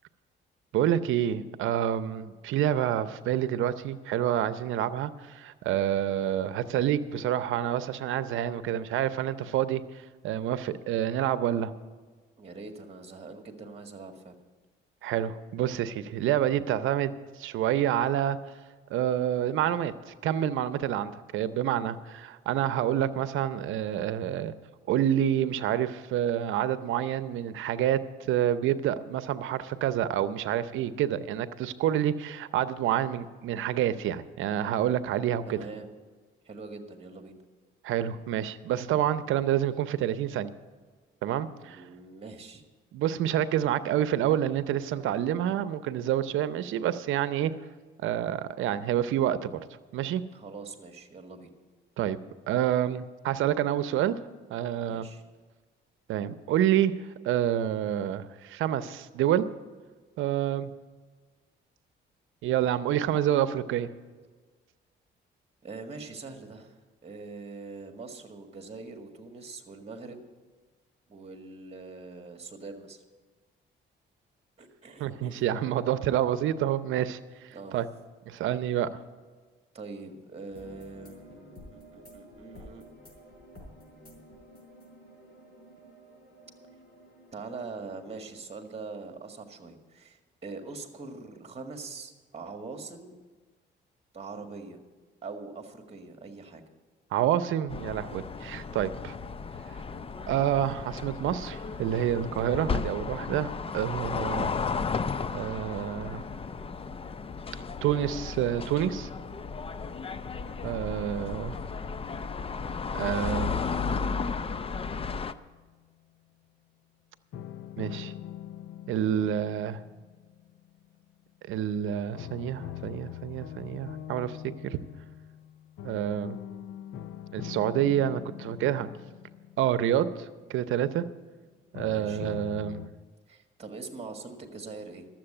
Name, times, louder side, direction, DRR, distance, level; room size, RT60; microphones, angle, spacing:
voice 1, 0.7-9.8 10.2-11.7 15.0-18.4 18.9-24.5 24.9-35.6 37.8-40.5 41.2-41.8 42.9-47.5 48.0-49.6 49.9-50.2 52.0-52.2 52.5-54.2 54.5-55.1 56.1-56.9 57.2-59.5 60.2-60.7 62.4-63.9 75.0-77.2 77.7-77.9 78.3-78.9 97.1-99.1 100.3-104.5 105.3-106.2 107.8-109.1 110.6-111.6 112.9-113.6 117.8-118.1 118.9-119.8 121.5-124.4 124.6-124.8 125.8-126.4 127.3-128.9 129.6-131.1 131.7-132.9, right 11 dB, 85° right, 13 dB, 0.7 m, -28 dB
voice 2, 12.4-14.4 35.5-35.9 36.5-37.4 41.6-42.6 50.3-51.5 54.8-55.2 65.6-66.7 67.0-70.3 71.1-73.0 74.6-75.4 77.5-77.8 79.7-82.8 87.3-93.2 94.1-94.8 95.2-96.6 119.1-119.3 131.8-132.3 133.3-135.1, right 3 dB, 30° right, 5 dB, 1.8 m, -43 dB
sound 1, 80.5-88.4, equal, 50° left, 5.2 m, -52 dB
sound 2, 97.7-115.3, left 5 dB, 30° left, 0.6 m, -34 dB
sound 3, 114.7-115.9 117.3-121.3 122.1-131.0 131.7-132.9, left 11 dB, 80° left, 0.6 m, -43 dB
12.5 x 7.5 x 8.8 m, 1.4 s
cardioid pair, 90°, 20 cm